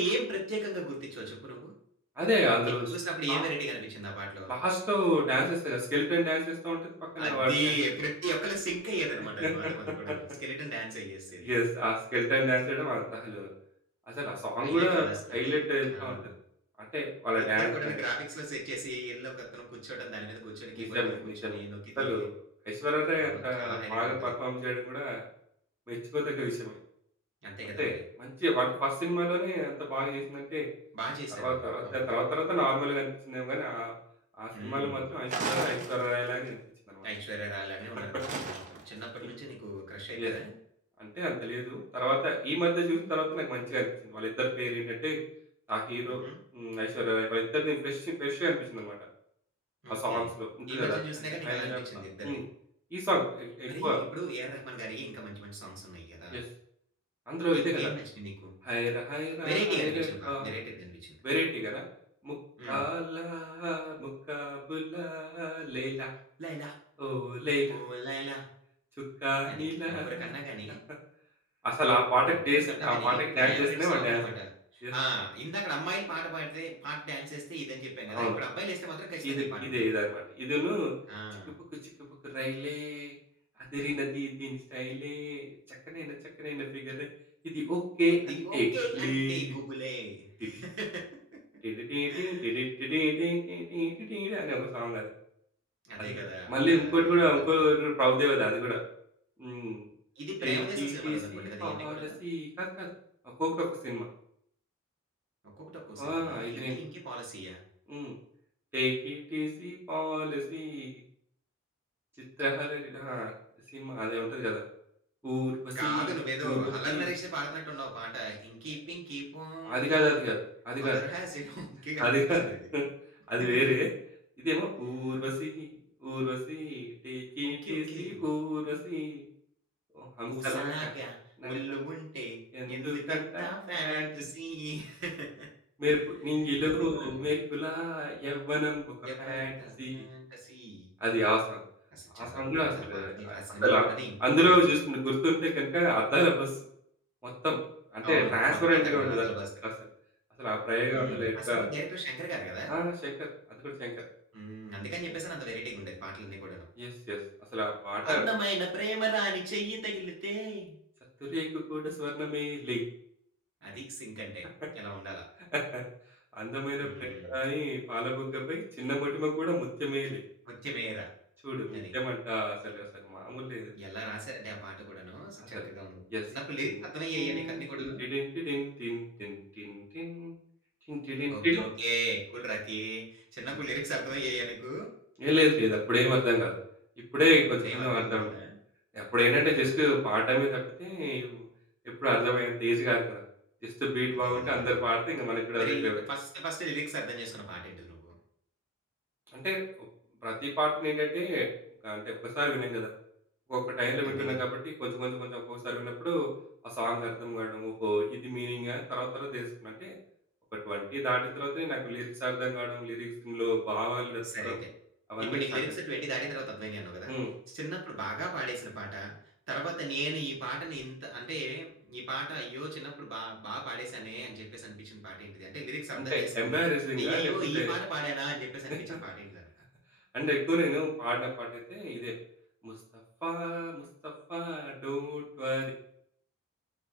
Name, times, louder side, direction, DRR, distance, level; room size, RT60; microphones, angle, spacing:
voice 1, 0.0-1.7 2.6-4.5 7.2-11.5 14.6-15.2 15.4-15.6 15.9-16.3 17.4-21.2 21.5-22.3 23.2-24.3 27.4-28.0 30.9-32.0 34.5-35.1 37.0-40.5 46.1-46.4 49.8-50.3 50.7-52.4 53.7-56.4 57.5-58.5 59.4-61.2 62.6-62.8 66.4-66.7 67.7-68.4 69.5-69.6 69.9-70.8 72.5-74.5 74.7-79.7 81.1-81.5 88.3-91.0 91.3-91.4 92.1-92.5 95.8-97.2 100.2-102.2 105.6-107.6 115.7-120.2 120.8-122.6 123.5-123.7 125.1-125.2 127.4-128.2 130.3-131.2 131.4-132.4 132.7-135.5 136.4-137.3 139.0-140.9 141.9-144.1 144.4-144.6 148.0-149.5 150.9-152.7 154.3-156.7 158.0-160.7 163.6-164.5 164.7-165.2 166.8-167.3 170.5-171.1 171.7-171.9 173.7-176.0 176.3-178.0 181.3-184.9 187.6-188.5 189.5-189.7 194.2-194.7 195.5-198.1 204.0-204.3 214.2-214.7 215.2-217.1 217.5-219.1 219.5-226.6 227.0-229.5, right 2 dB, 65° right, -2 dB, 1.1 m, -37 dB
voice 2, 2.2-2.9 3.3-3.5 4.5-6.8 7.1-7.7 9.4-9.5 11.4-13.5 14.1-15.1 15.3-16.2 16.9-18.0 20.8-21.6 22.0-22.3 22.7-25.2 25.9-26.8 27.8-27.9 28.2-30.7 31.4-33.9 34.4-36.6 36.9-37.1 39.2-39.3 40.1-40.3 41.0-45.2 45.7-46.2 46.5-48.9 49.9-51.0 51.4-51.8 52.2-52.4 52.9-54.0 56.3-56.4 57.3-57.9 58.6-60.5 61.2-61.8 62.2-62.3 62.7-66.1 67.0-67.8 69.2-70.3 71.6-74.2 74.8-74.9 78.1-78.4 79.2-80.9 82.3-83.1 83.7-85.4 85.9-87.1 87.4-88.7 88.9-89.6 90.5-90.6 91.6-95.1 96.0-98.8 99.4-99.9 100.4-102.9 103.4-104.1 106.0-106.8 107.9-108.1 108.7-111.0 112.4-113.3 113.7-114.6 115.2-116.1 116.4-117.1 119.6-120.4 120.6-121.0 122.0-122.4 122.7-122.8 123.3-123.9 124.4-125.7 126.0-129.2 129.9-130.9 131.4-131.8 132.5-134.1 135.8-139.5 139.8-140.1 141.0-141.6 142.1-143.9 144.2-146.5 147.2-147.6 147.9-149.2 150.4-151.7 152.7-153.3 153.6-153.9 156.8-157.2 157.5-158.2 161.2-162.8 165.5-165.8 166.3-170.2 171.4-173.7 175.4-175.6 176.1-176.2 177.1-180.3 180.9-181.6 185.2-186.5 187.1-188.3 188.9-191.4 192.0-193.2 193.6-195.9 199.3-199.8 200.2-201.5 201.8-202.9 203.5-206.3 206.6-209.9 210.6-214.6 215.1-215.6 217.1-217.3 225.9-227.7 228.9-229.0 230.1-232.1 232.6-232.7 233.2-233.8 234.3-235.7, equal, 10° right, -6 dB, 0.8 m, -30 dB
sound 1, 35.3-36.5 38.2-39.0, right 4 dB, 35° right, 0.4 m, -35 dB
3.8 x 3.1 x 2.3 m, 0.65 s
head